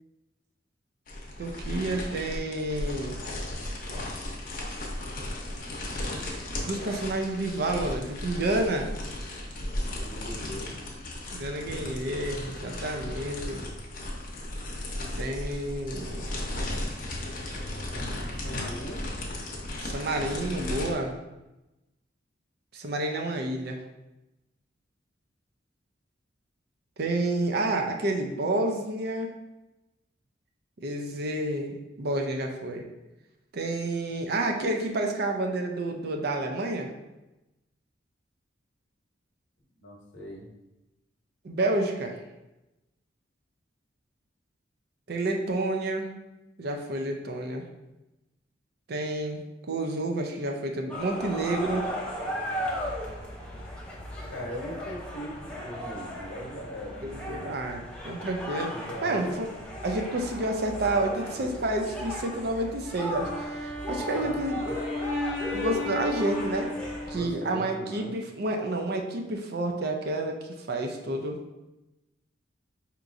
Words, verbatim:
Turquia tem dos personagens de Valorant, Engana. Engana Guerreiro, exatamente. Tem Samarinho, boa. Samarinho é uma ilha. Tem. Ah, aquele Bósnia. Esse. Bósnia já foi. Tem. Ah, aquele que parece com a bandeira do, do- da Alemanha? Não sei. Bélgica. Tem Letônia. Já foi Letônia. Tem Kosovo, acho que já foi também. Montenegro. Cara, eu não consigo descobrir. Ah, então tranquilo. É, a gente conseguiu acertar oitenta e seis países de cento e noventa e seis, acho. Acho que a gente gostou, a gente, né? Que é uma equipe, uma, não, uma equipe forte é aquela que faz tudo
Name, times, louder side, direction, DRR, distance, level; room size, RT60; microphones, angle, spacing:
sound 1, 1.1-20.9, left 1 dB, 45° left, 0.7 m, -35 dB
voice 1, 1.4-3.2 6.6-8.9 11.3-13.6 15.1-16.3 19.8-21.2 22.7-23.8 27.0-29.3 30.8-32.8 33.5-36.9 41.4-42.1 45.1-46.1 46.6-47.7 48.9-51.9 57.0-58.7 59.0-59.5 59.8-64.6 65.5-66.7 67.1-71.4, right 2 dB, 55° right, 3 dB, 0.5 m, -29 dB
voice 2, 9.8-10.7 18.3-19.1 39.8-40.5 54.3-57.5 58.5-59.5 64.0-64.8 67.1-68.2, equal, 75° left, -1 dB, 0.9 m, -40 dB
sound 2, 50.9-67.2, equal, 5° left, 0.5 m, -36 dB
Wind instrument woodwind instrument, 63.1-67.9, left 1 dB, 85° right, 1.3 m, -34 dB
4.7 x 2.9 x 2.5 m, 1.0 s
head